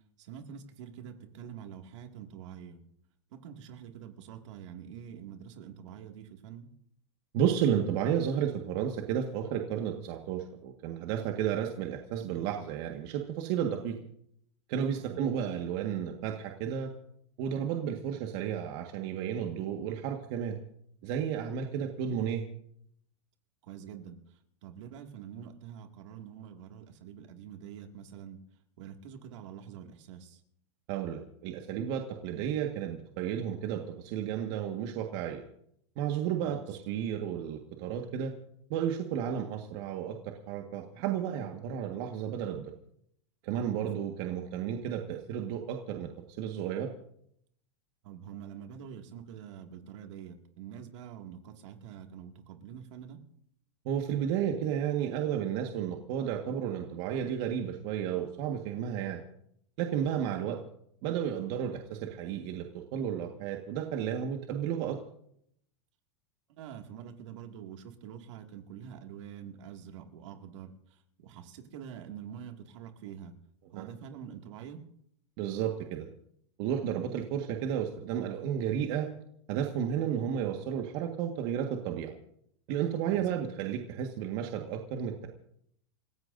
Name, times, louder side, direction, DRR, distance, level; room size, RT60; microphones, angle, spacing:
voice 1, 0.2-2.8 3.3-6.7 15.0-15.2 23.6-24.2 24.6-28.4 28.8-30.4 36.4-36.6 43.6-43.8 48.0-53.2 60.3-60.4 66.5-73.3 73.7-74.8 83.1-83.3, right 8 dB, 70° right, 4 dB, 2.3 m, -46 dB
voice 2, 7.3-14.0 14.7-16.9 17.4-20.6 21.0-22.4 30.9-35.4 36.0-38.3 38.7-42.7 43.4-46.1 46.4-46.9 53.8-59.2 59.8-60.6 61.0-65.0 73.8-73.9 75.4-76.1 76.6-79.1 79.5-82.1 82.7-85.3, right 9 dB, 55° right, 3 dB, 1.7 m, -32 dB
29.0 x 16.0 x 2.7 m, 0.71 s
supercardioid pair, 135°, 16 cm